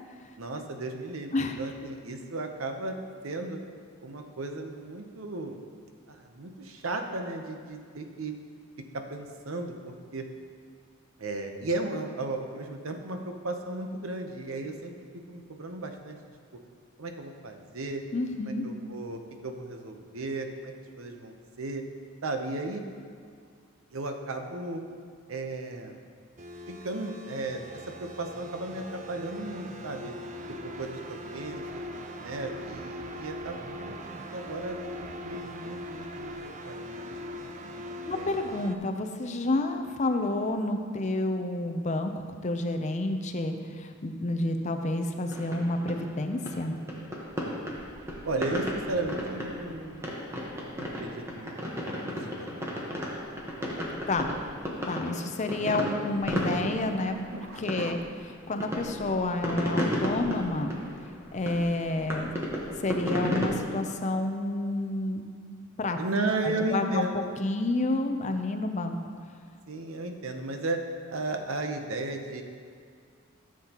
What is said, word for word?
Nossa, Deus me livre. Então, assim, isso acaba sendo uma coisa muito, ah, muito chata, né, de de ter que ficar pensando, porque, eh, e é uma ao ao mesmo tempo uma preocupação muito grande, e aí eu sempre fico me cobrando bastante, tipo: "Como é que eu vou fazer? Como é que eu Uhum. vou o que que eu vou resolver? Como é que as coisas vão ser?", sabe. E aí eu acabo, eh, ficando, eh, essa preocupação acaba me atrapalhando muito, sabe, tipo, coisas que eu penso, né, e e acaba que agora Uma pergunta, você já falou no teu banco, com o teu gerente, de talvez fazer uma previdência? olha, eu sinceramente não não acredito muito nisso não. Tá, tá. Isso seria uma ideia, né, porque quando a pessoa é autônoma, eh, seria uma situação prática, Não, né, de eu guardar um entendo. pouquinho ali no banco. Sim, eu entendo, mas é a a ideia de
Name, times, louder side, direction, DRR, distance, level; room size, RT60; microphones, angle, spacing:
voice 1, 0.4-3.0 3.2-3.6 4.0-5.6 6.1-8.3 8.9-10.3 11.2-16.2 17.0-18.0 18.4-21.8 22.2-22.8 23.9-24.8 25.3-25.9 26.7-30.1 30.6-31.6 32.2-34.9 35.2-36.3 36.6-37.2 38.1-38.3 48.2-51.5 52.1-53.2 53.6-54.1 57.3-58.0 66.0-67.2 69.7-70.8 71.1-72.4, right 2 dB, 75° right, 4 dB, 0.8 m, -35 dB
voice 2, 18.1-18.7 38.1-42.1 42.4-46.8 54.1-54.3 54.9-57.2 57.6-58.0 58.5-60.7 61.3-62.3 62.8-65.3 65.8-66.0 66.4-67.1 67.4-69.0, left 2 dB, 35° left, 6 dB, 0.5 m, -29 dB
sound 1, 26.4-38.8, equal, 35° right, 0.5 m, -40 dB
sound 2, 45.3-63.5, equal, 15° right, 1.2 m, -34 dB
13.0 x 7.3 x 3.0 m, 2.1 s
head